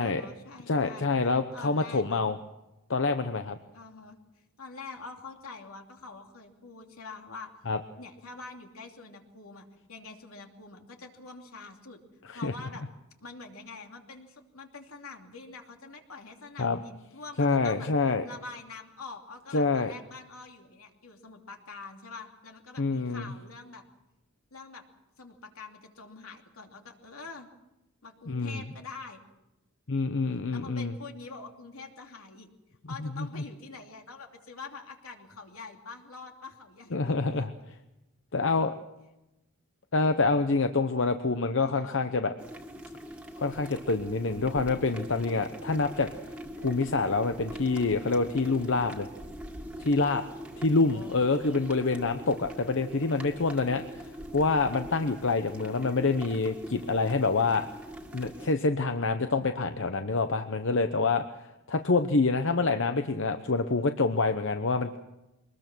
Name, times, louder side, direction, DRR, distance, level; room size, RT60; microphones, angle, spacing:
voice 1, 0.0-1.1 1.5-2.0 3.7-4.2 4.6-7.5 8.0-12.0 12.3-12.8 13.2-17.9 18.2-23.8 24.5-24.8 25.2-27.5 28.0-29.2 30.5-32.5 32.9-37.1 41.6-42.0 50.5-51.1, left 4 dB, 80° left, 3 dB, 2.9 m, -45 dB
voice 2, 0.7-2.4 2.9-3.6 7.7-7.8 12.3-12.5 16.6-16.8 17.4-18.2 19.5-19.9 22.8-23.3 28.3-28.5 29.9-30.9 33.0-33.4 36.9-37.5 38.3-38.7 39.9-42.3 43.4-46.1 46.6-49.1 49.8-50.2 50.6-54.0 54.3-57.7 58.1-61.3 61.7-65.0, left 3 dB, 60° left, 8 dB, 0.9 m, -26 dB
sound 1, 42.4-58.5, equal, 5° right, 2.0 m, -43 dB
23.5 x 20.5 x 6.2 m, 0.97 s
head